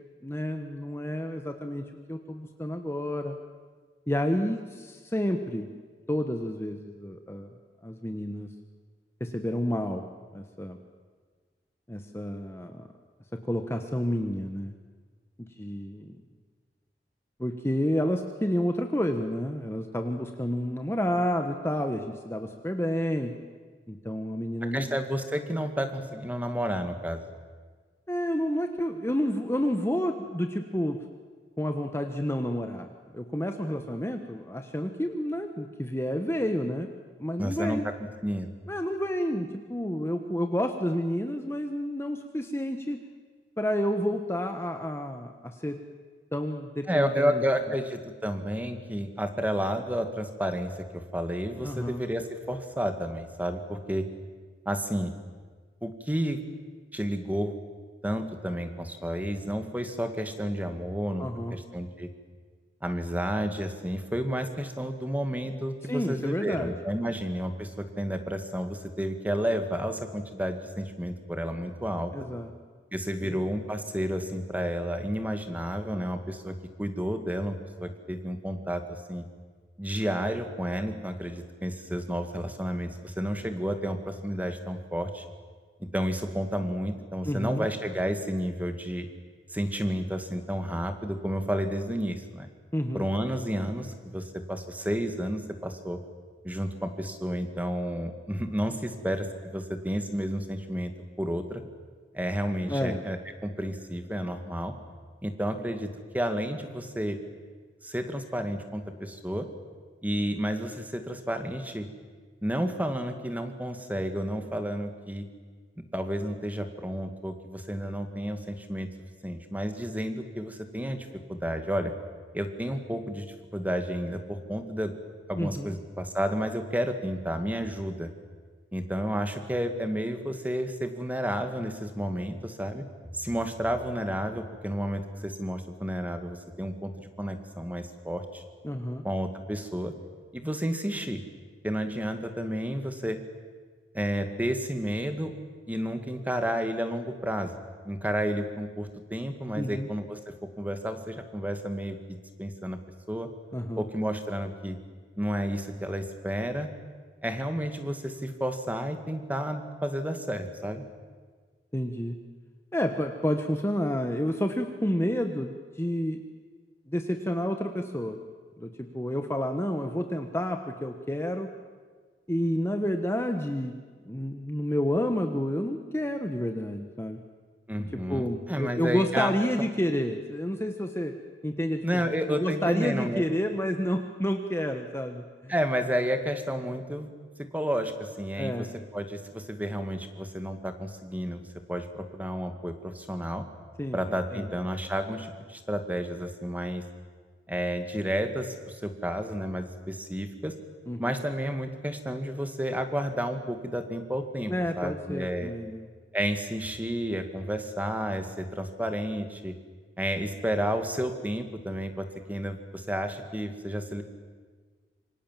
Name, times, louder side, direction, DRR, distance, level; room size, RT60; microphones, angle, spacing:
voice 1, 0.2-3.4 4.1-5.7 6.1-7.5 7.8-8.5 9.2-10.0 10.3-10.8 11.9-12.9 13.3-14.7 15.4-16.1 17.4-23.3 23.9-24.9 28.1-31.0 31.6-32.9 33.1-36.9 37.2-37.8 38.7-43.0 43.6-45.8 46.3-47.4 51.6-52.0 61.2-61.6 65.8-66.7 72.1-72.5 73.2-73.5 87.2-87.7 92.7-93.1 102.7-103.0 125.4-125.8 138.6-139.0 149.5-149.9 153.5-153.8 161.7-162.2 162.7-166.2 166.9-168.2 168.6-171.5 172.3-177.2 177.9-181.1 181.4-182.0 182.3-185.5 188.4-188.7 193.8-194.0 194.3-194.5 200.9-201.1 204.5-205.9, equal, 15° left, 5 dB, 1.2 m, -30 dB
voice 2, 24.7-27.2 37.4-37.9 38.2-38.5 46.9-54.1 54.7-55.1 55.8-56.4 56.9-57.6 58.0-62.1 62.8-72.1 72.9-78.8 79.1-79.3 79.8-85.2 85.8-89.1 89.5-92.5 92.9-96.0 96.4-101.6 102.1-104.7 105.2-105.9 106.1-107.2 107.8-109.5 110.0-111.9 112.4-115.2 115.9-118.9 119.2-121.9 122.3-123.3 123.5-124.9 125.3-128.1 128.7-132.8 133.1-138.4 139.0-139.9 140.3-141.2 141.6-143.2 143.9-145.4 145.7-147.5 147.8-150.2 150.6-152.8 153.1-153.3 153.8-154.8 155.2-156.7 157.2-160.8 177.7-179.3 181.8-183.2 185.5-187.1 187.5-188.7 188.9-191.4 191.7-193.4 193.9-196.8 197.5-200.5 201.0-205.5 206.1-209.6 210.0-214.0, equal, 10° right, 7 dB, 2.0 m, -31 dB
27.0 x 24.5 x 7.5 m, 1.5 s
head